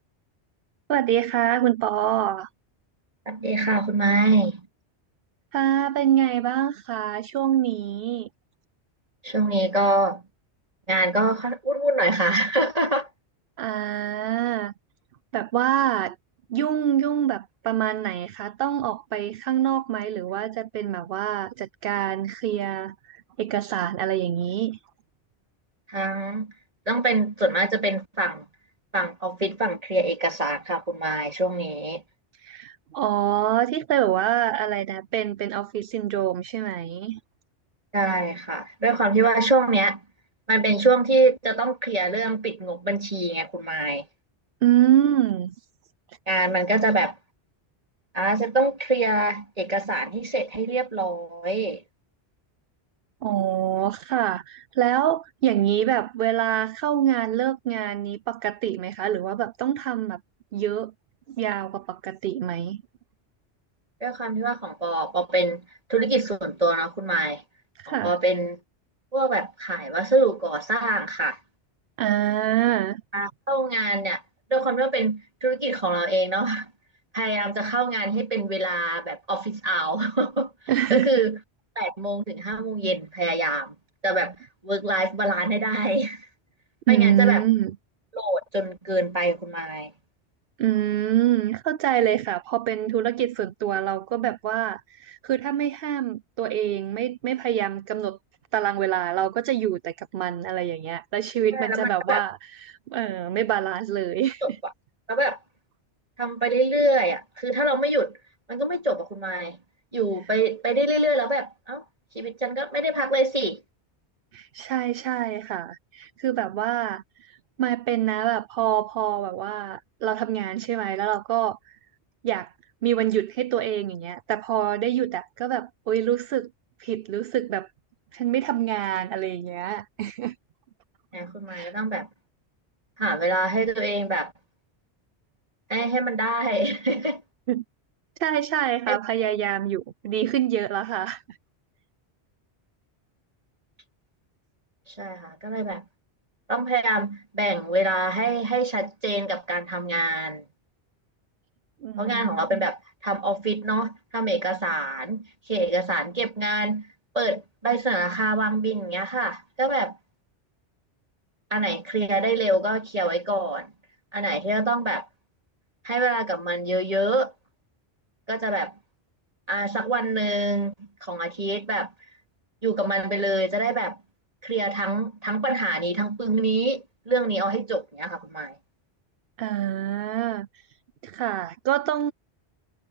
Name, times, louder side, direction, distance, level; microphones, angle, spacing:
voice 1, 0.9-2.5 5.5-8.3 13.6-14.7 15.3-16.2 16.5-24.8 32.4-37.2 44.6-45.5 46.1-46.2 53.2-60.2 60.5-60.9 61.4-62.8 67.8-68.2 72.0-73.0 80.7-81.3 86.9-87.8 90.6-98.2 98.5-104.6 114.3-121.8 122.2-122.5 122.8-126.5 126.8-127.7 128.1-130.3 131.5-131.7 137.5-137.6 138.2-141.4 151.8-152.7 179.4-180.8 181.0-182.1, right 12 dB, 60° right, 0.7 m, -25 dB
voice 2, 3.3-4.7 9.2-10.2 10.9-13.1 25.9-26.5 26.9-28.4 28.9-32.0 37.9-40.0 40.5-44.1 46.3-47.2 48.1-51.8 64.0-67.4 67.9-68.6 69.1-71.4 73.1-74.2 74.5-76.7 77.1-80.5 80.9-81.4 81.8-83.8 84.0-86.3 86.9-87.4 88.1-89.9 101.5-102.2 104.4-104.7 105.1-105.4 106.2-108.2 108.5-109.6 109.9-111.8 112.1-113.6 131.1-132.1 133.0-134.3 135.7-137.2 138.9-139.0 144.9-145.8 146.5-150.4 152.0-156.9 157.1-160.0 161.5-163.7 164.1-165.1 165.8-167.3 168.3-168.7 169.5-171.9 172.6-174.0 174.4-178.6, right 2 dB, 35° right, 3.0 m, -25 dB
omnidirectional pair, 1.1 m